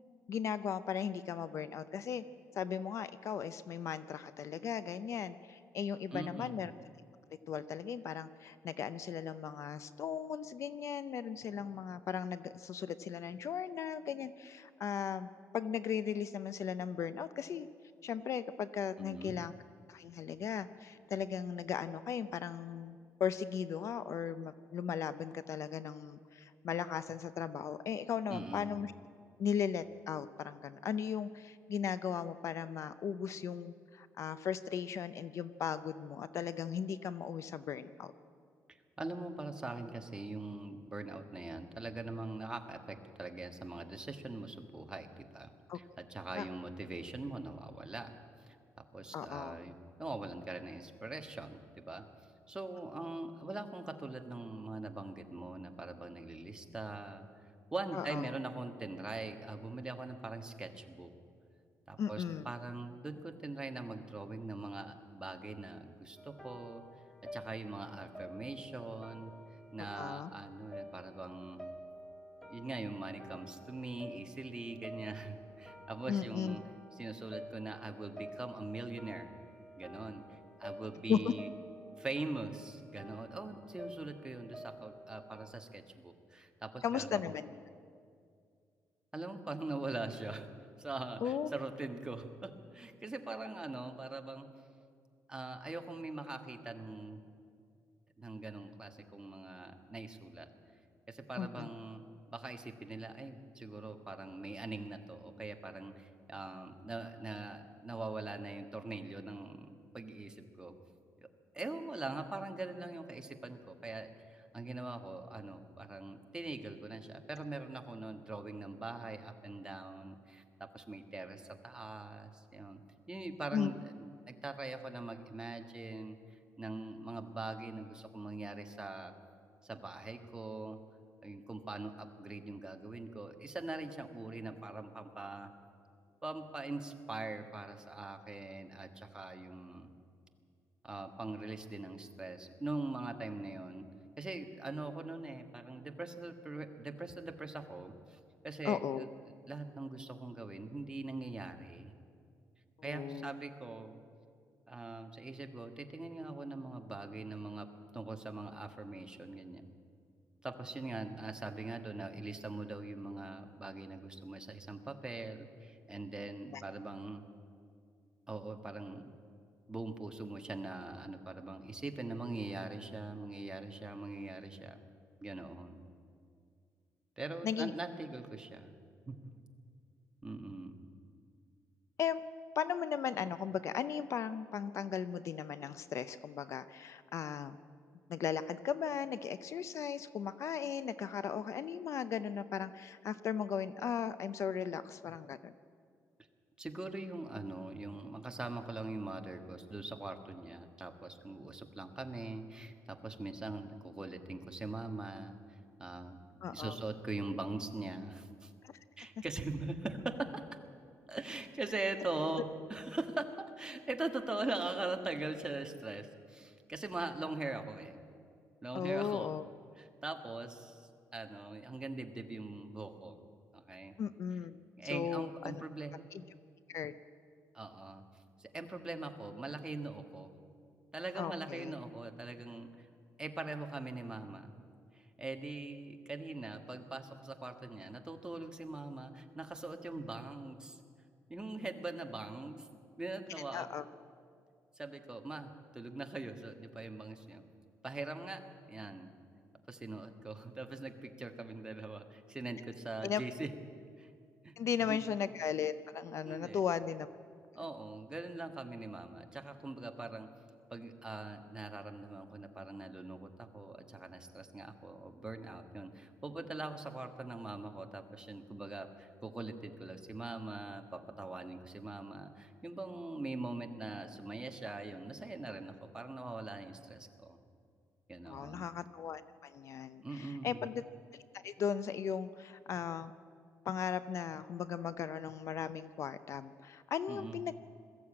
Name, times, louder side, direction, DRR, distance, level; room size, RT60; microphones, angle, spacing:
voice 1, 0.3-2.2 2.5-6.7 7.5-15.3 15.5-17.7 18.0-19.5 19.9-28.9 29.4-38.1 45.7-45.8 46.4-46.5 49.1-49.6 57.9-58.3 62.0-62.5 70.0-70.3 76.1-76.6 81.1-81.3 86.8-87.5 91.2-91.5 101.4-101.7 123.5-123.7 148.6-149.1 152.8-153.3 166.5-166.6 177.4-177.7 182.0-182.2 182.6-187.6 188.1-195.5 206.4-206.8 208.6-208.7 218.7-219.5 224.0-224.6 224.9-225.6 226.1-226.2 226.7-226.9 231.2-231.7 243.5-243.8 253.0-253.2 254.6-257.1 278.3-280.8 281.3-283.1 283.6-287.5, left 8 dB, 55° left, 14 dB, 0.6 m, -37 dB
voice 2, 6.1-6.6 19.0-19.4 28.3-28.7 39.0-45.1 45.3-45.5 45.7-48.1 48.5-52.0 52.5-57.3 57.7-61.1 61.9-66.8 67.3-69.3 69.7-71.6 72.5-76.6 76.9-79.3 79.8-81.5 82.0-87.2 89.1-90.5 90.8-94.5 95.3-97.2 98.2-100.5 101.1-102.0 102.3-109.7 109.9-110.7 111.2-111.3 111.5-122.8 123.1-129.1 129.6-130.8 131.2-135.5 136.2-139.9 140.8-143.8 144.2-148.2 148.4-149.1 149.5-151.9 152.8-154.0 154.7-157.7 157.9-159.6 160.4-167.2 168.3-169.0 169.7-174.8 175.2-175.8 177.2-178.7 179.1-179.3 180.2-180.8 196.6-205.4 205.8-206.2 206.5-208.5 209.0-210.5 211.1-218.0 218.6-219.3 219.8-223.2 223.5-223.9 224.8-225.9 227.5-228.0 228.4-230.4 230.9-232.9 233.2-234.6 234.9-240.8 241.3-242.7 243.0-243.7 244.7-247.4 247.8-248.4 248.7-249.1 249.7-253.5 254.0-254.1 254.4-254.5 254.9-255.0 256.2-256.6 257.5-260.3 260.7-277.4 278.1-278.7 280.0-280.6 287.1-287.4, right 2 dB, 15° right, 5 dB, 1.5 m, -42 dB
sound 1, 66.2-85.5, equal, 5° left, 1.5 m, -51 dB
21.5 x 14.0 x 8.7 m, 2.2 s
cardioid pair, 140°, 6 cm